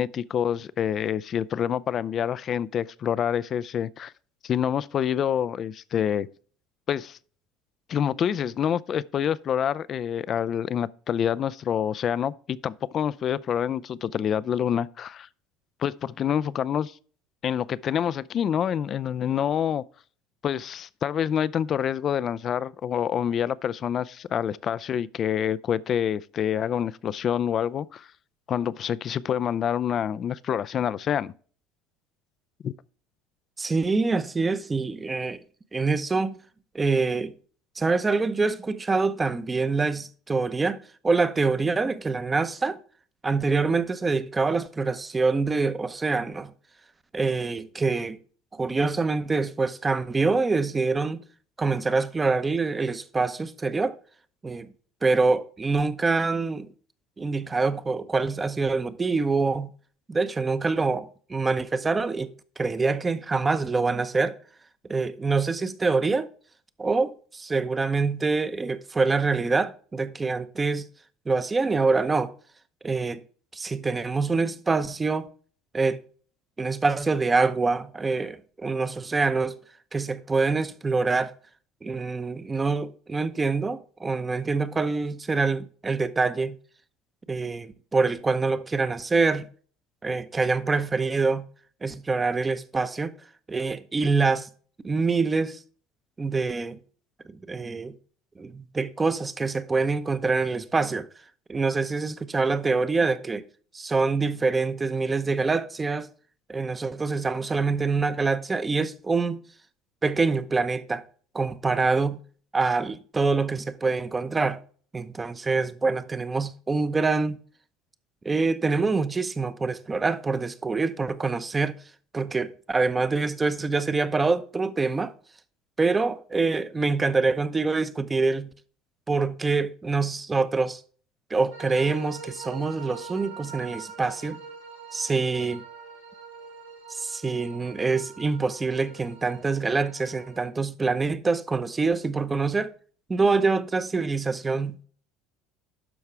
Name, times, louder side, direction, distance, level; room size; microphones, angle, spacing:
voice 1, 0.0-4.1 4.4-6.3 6.9-7.2 7.9-15.3 15.8-16.9 17.4-19.8 20.4-28.1 28.5-31.3 32.6-32.7, left 9 dB, 45° left, 0.4 m, -27 dB
voice 2, 33.6-35.4 35.7-36.4 36.7-37.3 37.8-42.8 43.2-46.5 47.1-48.2 48.5-51.2 51.6-53.9 54.4-54.7 55.0-56.7 57.2-59.7 60.1-64.3 64.9-66.3 66.8-70.9 71.3-72.3 72.8-73.2 73.5-75.3 75.7-76.0 76.6-79.6 79.9-81.3 81.8-86.6 87.3-89.5 90.0-91.4 91.8-93.1 93.5-94.5 94.8-95.6 96.2-96.8 97.5-97.9 98.4-101.1 101.5-103.4 103.7-106.1 106.5-109.4 110.0-111.0 111.3-112.2 112.5-114.6 114.9-117.4 118.2-121.8 122.1-125.1 125.8-128.5 129.1-130.8 131.3-134.4 134.9-135.6 136.9-142.7 143.1-144.8, right 4 dB, 20° right, 0.8 m, -25 dB
sound 1, 131.5-140.5, right 5 dB, 85° right, 1.4 m, -43 dB
12.0 x 4.7 x 3.4 m
hypercardioid pair, 80°, 0 cm